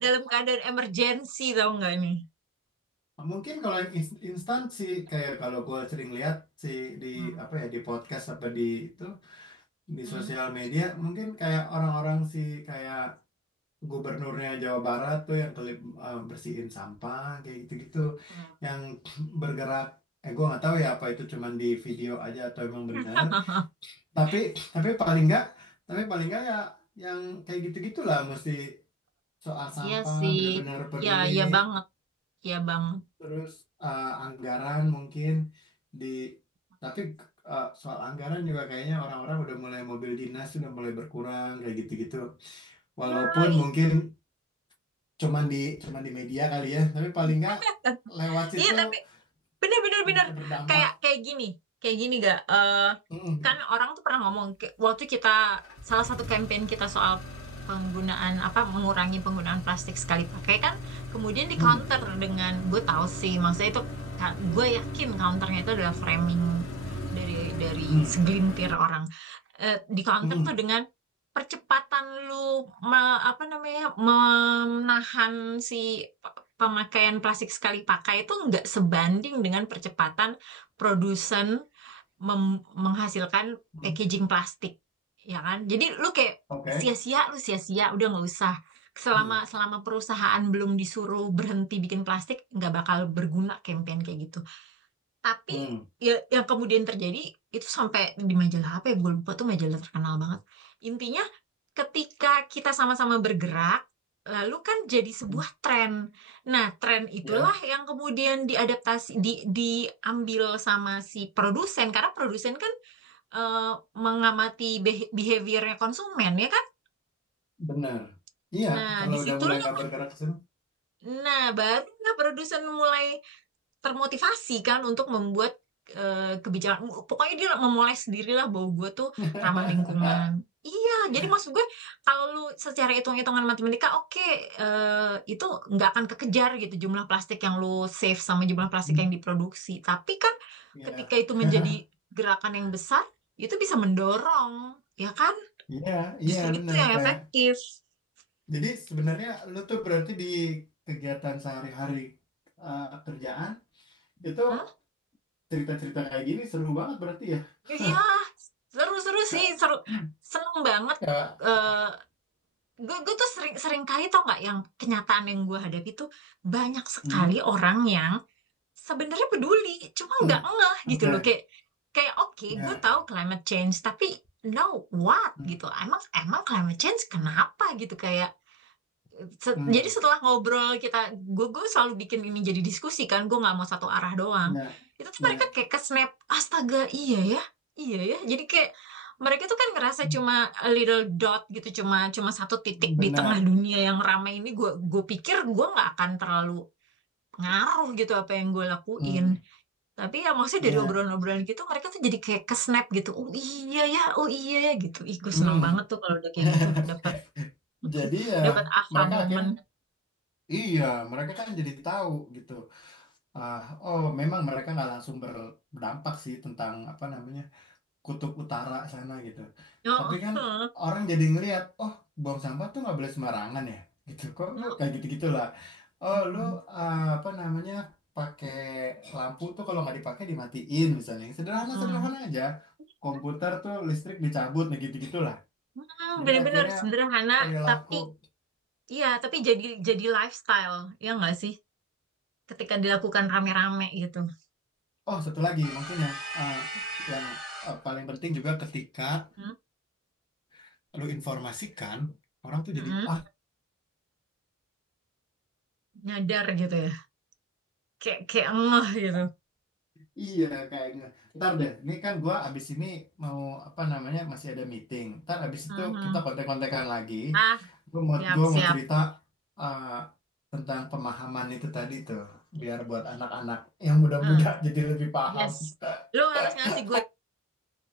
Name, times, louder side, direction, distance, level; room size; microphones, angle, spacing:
voice 1, 0.0-2.2 7.2-7.4 10.1-10.3 18.4-18.5 22.9-23.6 29.8-30.6 31.0-31.8 32.4-33.0 43.0-43.6 47.6-48.0 48.3-48.9 49.6-51.6 51.8-53.0 53.4-55.6 55.9-57.2 57.7-63.8 64.2-66.7 67.1-70.8 71.4-76.1 76.6-83.6 83.8-84.7 85.3-86.3 86.8-88.6 89.0-94.6 95.2-95.7 96.0-100.4 100.8-101.3 101.8-103.8 104.3-112.8 113.3-116.6 118.7-119.8 121.0-123.4 123.8-125.5 125.9-129.1 129.4-141.8 142.2-143.1 143.4-145.4 146.3-147.7 154.5-154.6 157.7-158.3 158.7-160.0 160.3-161.0 161.4-162.0 162.8-168.2 168.9-171.4 171.9-174.2 174.4-178.3 179.1-184.6 185.0-187.5 187.8-196.6 197.4-199.4 200.0-206.6 206.9-207.0 208.4-209.6 219.8-220.7 224.6-224.7 226.1-226.6 231.5-232.1 235.8-238.0 238.9-241.5 242.6-244.3 249.4-249.5 252.7-253.1 256.0-257.0 258.0-259.3 265.7-266.2 267.3-267.6 268.2-268.7 274.2-274.4 275.3-275.5 276.1-277.0, right 6 dB, 60° right, 0.4 m, -26 dB
voice 2, 3.2-9.6 9.9-13.2 13.8-19.9 20.2-23.3 24.1-28.8 29.4-31.6 33.2-33.5 33.8-35.5 35.9-36.4 36.8-44.1 45.2-47.7 48.1-48.9 50.1-50.9 53.1-53.5 61.6-61.8 67.9-68.2 70.2-70.5 83.8-84.0 86.5-86.9 89.1-89.3 95.5-95.9 105.3-105.4 107.2-107.5 117.6-118.1 118.5-120.4 129.2-130.3 131.1-131.3 138.9-139.1 140.8-141.1 141.4-141.8 145.7-147.2 148.5-152.1 152.6-153.6 154.2-154.7 155.5-158.0 159.3-159.5 159.9-160.1 161.0-161.3 167.0-167.3 170.2-170.4 170.9-171.2 172.5-172.8 175.4-175.5 179.5-179.9 184.4-184.7 185.2-185.5 190.0-190.2 192.7-193.4 199.0-199.4 200.6-201.0 205.3-205.8 206.4-207.5 207.8-209.5 210.5-213.1 213.3-217.6 218.0-219.7 220.0-220.4 220.8-227.9 228.2-232.6 233.0-235.4 236.2-236.8 237.4-238.1 245.1-246.7 247.0-249.3 250.5-252.1 252.4-253.2 260.2-267.4 267.9-269.1 269.6-270.1 270.5-276.1 276.3-277.0, left 1 dB, 25° left, 0.6 m, -31 dB
sound 1, 55.2-68.7, left 1 dB, 80° left, 0.9 m, -37 dB
sound 2, 245.6-247.9, right 1 dB, ahead, 0.9 m, -37 dB
2.8 x 2.1 x 2.3 m
head